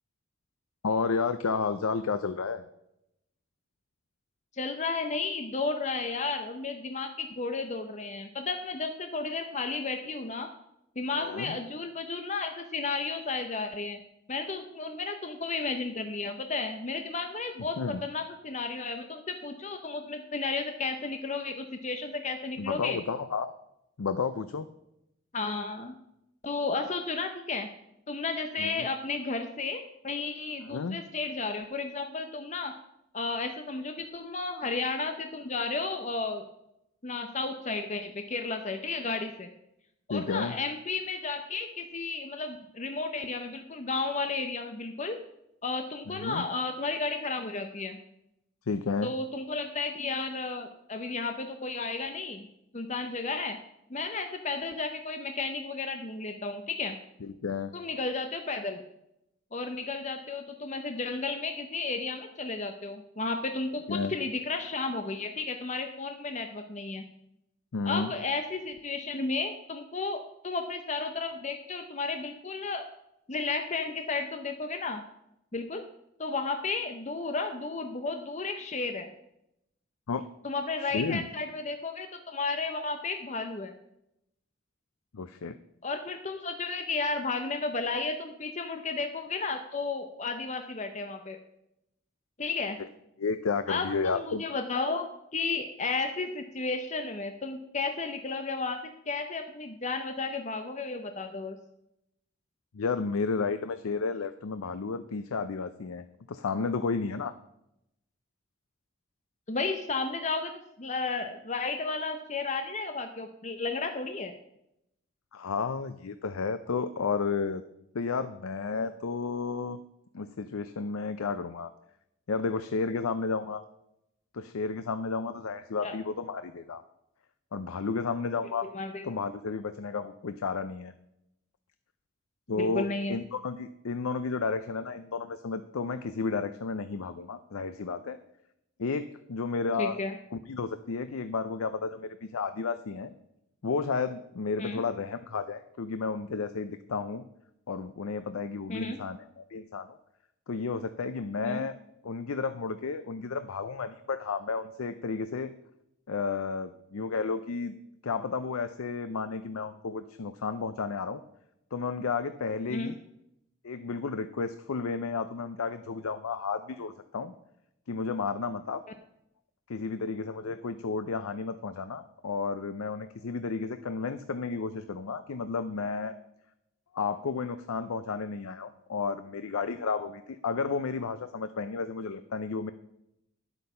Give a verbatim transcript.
और यार, क्या हालचाल, क्या चल रहा है? चल रहा है नहीं, दौड़ रहा है यार। अब मेरे दिमाग के घोड़े दौड़ रहे हैं। पता है, मैं जब से थोड़ी देर खाली बैठी हूँ ना, दिमाग में हाँ। अजूल पजूल ना ऐसे सिनारियोस आए जा रहे हैं। मैंने तो उसमें उनमें ना तुमको भी इमेजिन कर लिया। पता है, मेरे दिमाग में ना एक बहुत खतरनाक सा सिनारियो है। मैं तुमसे पूछूं, तुम उसमें से सिनारियो से कैसे निकलोगे, उस सिचुएशन से कैसे बताओ निकलोगे? बताओ, हाँ। बताओ, पूछो। हाँ, तो अ, सोचो ना, ठीक है। तुम ना जैसे हम्म। अपने घर से कहीं हम्म। दूसरे स्टेट जा रहे हो। फॉर एग्जाम्पल, तुम ना अ, ऐसा समझो कि तुम अ, हरियाणा से तुम जा रहे हो अ, ना साउथ साइड, कहीं पे केरला साइड, ठीक है, गाड़ी से। और ठीक ना है। एमपी में जाके किसी मतलब रिमोट एरिया में, बिल्कुल गांव वाले एरिया में, बिल्कुल अ, तुमको ना हम्म। अ, तुम्हारी गाड़ी खराब हो जाती है। ठीक है। तो तुमको लगता है कि यार अ, अभी यहाँ पे तो कोई आएगा नहीं, सुनसान जगह है। मैं ना ऐसे पैदल जाके कोई मैकेनिक वगैरह ढूंढ लेता हूँ, ठीक है। ठीक है। तुम निकल जाते हो पैदल। और निकल जाते हो तो तुम ऐसे जंगल में किसी एरिया में चले जाते हो। वहां पे तुमको ठीक है। कुछ नहीं दिख रहा, शाम हो गई है, ठीक है, तुम्हारे फोन में नेटवर्क नहीं है। अब हम्म। ऐसी सिचुएशन में तुमको, तुम अपने चारों तरफ देखते हो और तुम्हारे बिल्कुल अपने लेफ्ट हैंड के साइड तुम देखोगे ना, बिल्कुल, तो वहां पे दूर, हाँ, दूर, बहुत दूर एक शेर है। हाँ। तुम अपने राइट शेर। हैंड साइड में देखोगे तो तुम्हारे वहां पे एक भालू है। ओ शेर। और फिर तुम सोचोगे कि यार भागने में भलाई है, तुम पीछे मुड़ के देखोगे ना तो आदिवासी बैठे हैं वहां पे, ठीक है। ये क्या कर अब दिया तुम यार तुम? मुझे बताओ कि ऐसी सिचुएशन में तुम कैसे निकलोगे वहां से, कैसे अपनी जान बचा के भागोगे, ये बता दो बस। यार, मेरे राइट में शेर है, लेफ्ट में भालू है और पीछे आदिवासी हैं, तो सामने तो कोई नहीं है ना? तो भाई सामने जाओगे तो राइट वाला शेर आ नहीं जाएगा भाग के? लंगड़ा थोड़ी है। हाँ, ये तो है तो। और तो यार, मैं तो इस सिचुएशन में क्या करूंगा? यार देखो, शेर के सामने जाऊंगा तो शेर के सामने जाऊंगा तो जाहिर सी बात है कि वो तो मार ही देगा। और भालू के सामने जाऊंगा बिल्कुल मार तो देगा। भालू से भी बचने का को, कोई चारा नहीं है। बिल्कुल तो नहीं है। इन दोनों की इन दोनों की जो डायरेक्शन है ना, इन दोनों में से मैं तो मैं किसी भी डायरेक्शन में नहीं भागूंगा, जाहिर सी बात है। एक जो मेरा ठीक है। उम्मीद हो सकती है कि एक बार को क्या पता, जो मेरे पीछे आदिवासी हैं वो शायद मेरे पे हम्म। थोड़ा रहम खा जाए, क्योंकि मैं उनके जैसे ही दिखता हूँ। और उन्हें ये पता है कि वो भी हम्म। इंसान है, मैं भी इंसान हूँ। तो ये हो सकता है कि हम्म। मैं उनकी तरफ मुड़ के उनकी तरफ भागूंगा नहीं, बट हाँ, मैं उनसे एक तरीके से आ, यूं कह लो कि क्या पता वो ऐसे माने कि मैं उनको कुछ नुकसान पहुंचाने आ रहा हूँ। तो मैं उनके आगे पहले ही हम्म। एक बिल्कुल रिक्वेस्टफुल वे में, या तो मैं उनके आगे झुक जाऊंगा, हाथ भी जोड़ सकता हूँ कि मुझे मारना मत आप, किसी भी तरीके से मुझे कोई चोट या हानि मत पहुंचाना। और मैं उन्हें किसी भी तरीके से कन्विंस करने की कोशिश करूंगा कि मतलब मैं आपको कोई नुकसान पहुंचाने नहीं आया हूँ और मेरी गाड़ी खराब हो गई थी। अगर वो मेरी भाषा समझ पाएंगे, वैसे मुझे लगता नहीं कि वो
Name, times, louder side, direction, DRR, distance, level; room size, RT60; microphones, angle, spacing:
voice 1, 0.8-2.6 11.2-11.6 17.8-18.0 22.6-23.5 24.0-24.7 28.6-28.9 30.7-31.0 40.1-40.5 46.1-46.4 48.7-49.1 57.2-57.7 63.9-64.1 67.7-68.1 80.1-80.2 80.8-81.3 85.1-85.6 93.2-94.4 102.7-107.3 115.3-117.6 117.9-119.8 120.1-121.7 122.3-123.6 124.3-126.8 127.5-128.7 129.0-130.9 132.5-138.2 138.8-140.0 140.3-143.1 143.6-147.2 147.7-150.0 150.5-151.7 152.0-155.5 156.1-157.7 158.0-161.2 161.7-163.0 163.6-167.3 167.9-168.8 169.7-176.1 176.9-182.7, left 4 dB, 90° left, 11 dB, 0.5 m, -32 dB
voice 2, 4.6-10.5 11.0-14.0 14.3-23.0 25.3-25.9 26.4-27.7 28.1-32.7 33.1-36.4 37.0-39.5 40.1-45.2 45.6-48.0 49.0-52.5 52.7-53.6 53.9-56.9 57.7-58.8 59.5-67.0 67.8-72.9 73.3-75.0 75.5-75.8 76.2-79.1 80.4-83.7 85.8-91.4 92.4-92.8 93.7-95.0 95.3-98.8 99.1-101.6 109.5-110.5 110.8-114.3 125.8-126.0 128.7-129.0 132.5-133.2 139.8-140.2 144.6-144.8 148.7-149.0 151.4-151.6 162.7-162.9, left 3 dB, 35° left, 6 dB, 0.7 m, -33 dB
10.5 x 8.1 x 5.5 m, 0.80 s
head